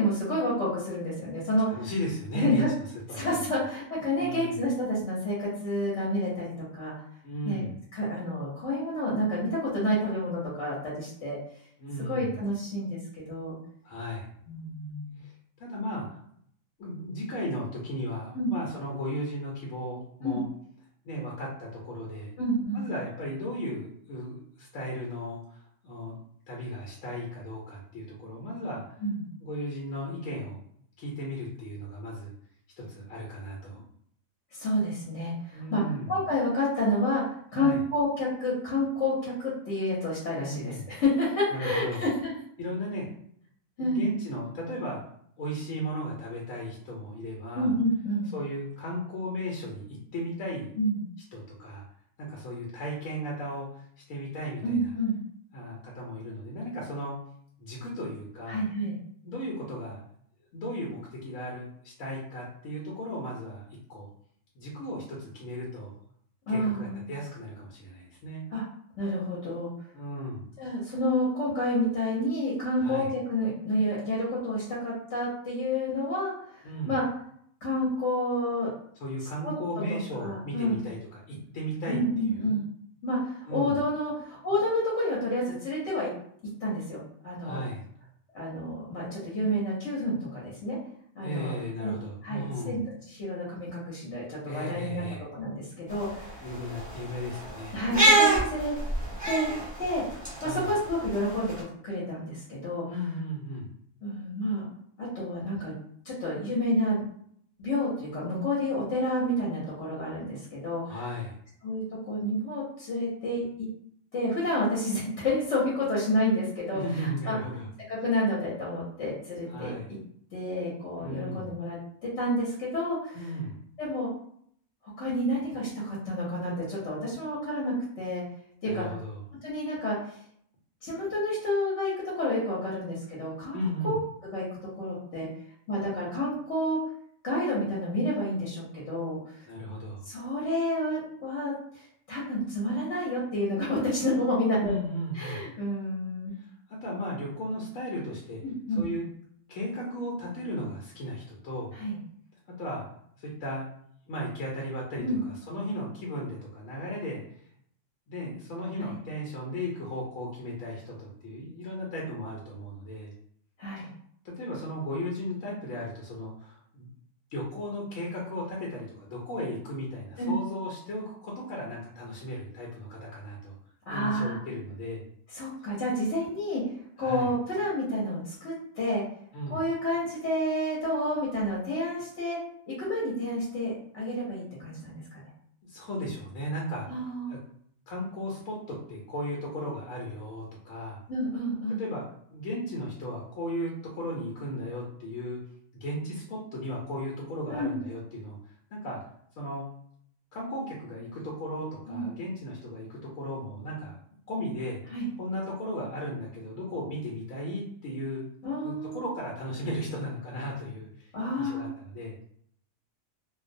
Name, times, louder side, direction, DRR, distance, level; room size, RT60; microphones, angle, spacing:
voice 1, 0.0-1.7 2.3-2.7 3.1-6.9 7.4-7.6 7.9-11.4 12.0-13.0 13.3-13.6 14.5-15.2 18.3-18.6 20.2-20.4 22.4-22.9 29.0-29.3 34.5-42.3 43.8-44.1 47.5-48.3 50.8-51.1 54.6-55.2 58.5-59.0 66.5-67.0 68.5-68.6 69.0-69.7 70.6-77.0 77.6-78.7 79.4-79.5 79.9-80.8 81.9-82.7 83.0-86.1 86.6-87.6 88.3-90.8 91.1-91.5 91.8-91.9 92.2-92.8 93.1-95.0 95.3-96.4 97.7-98.8 99.3-100.0 100.4-102.9 104.0-104.7 105.0-105.7 106.0-107.0 107.6-111.0 111.6-113.7 114.1-117.4 117.9-120.0 120.3-121.8 122.0-123.2 123.8-124.1 125.0-128.2 128.6-128.9 129.4-130.0 130.8-134.0 134.3-135.3 135.7-136.8 137.2-139.4 140.1-144.7 145.1-146.3 148.4-148.8 151.7-152.0 155.0-155.2 158.8-159.0 163.6-163.9 170.2-170.4 173.9-174.4 175.3-176.6 177.0-179.0 179.5-182.4 182.7-185.3 186.9-187.3 191.1-191.8 197.5-197.8 201.9-202.1 204.9-205.1 208.4-209.0 211.1-211.7, left 1 dB, 60° left, -6 dB, 1.0 m, -29 dB
voice 2, 1.7-2.7 3.1-3.4 4.2-4.6 7.2-7.7 11.8-12.4 13.8-14.3 15.2-15.3 15.6-16.2 16.8-20.4 21.0-22.3 22.7-26.2 26.5-29.0 29.4-30.6 31.0-32.3 32.8-33.8 35.5-36.1 37.5-37.8 40.4-40.9 41.5-42.0 42.6-43.1 43.8-45.0 45.4-47.7 48.3-49.8 50.1-50.7 51.3-51.8 52.2-54.8 55.5-57.2 57.6-58.6 59.2-60.0 60.5-63.6 63.9-64.1 64.6-65.9 66.5-68.4 69.9-70.4 72.8-73.1 76.6-76.9 79.0-82.0 82.2-82.6 83.5-83.7 87.4-87.9 91.2-92.8 94.5-95.2 96.4-97.7 100.4-100.7 102.8-103.7 110.8-111.4 116.7-117.7 119.5-119.9 121.0-121.6 123.1-123.6 128.6-129.2 133.5-134.0 139.5-140.0 144.6-145.4 146.4-146.5 146.8-148.4 148.8-149.1 149.5-151.7 152.6-152.8 153.2-153.7 154.1-157.2 158.1-163.1 163.8-163.9 164.2-166.9 167.3-173.5 173.9-175.0 177.0-177.3 179.3-179.6 185.6-187.0 187.3-187.4 187.9-191.0 191.8-192.0 192.3-195.4 195.7-198.4 198.7-199.0 199.4-199.6 200.3-204.0 204.3-204.8 205.2-208.2 208.6-211.1 211.4-212.1, equal, 90° left, -3 dB, 1.0 m, -35 dB
Cat meows and rain, 95.9-101.6, right 2 dB, 10° right, 0.7 m, -27 dB
2.4 x 2.0 x 2.5 m, 0.66 s
omnidirectional pair, 1.4 m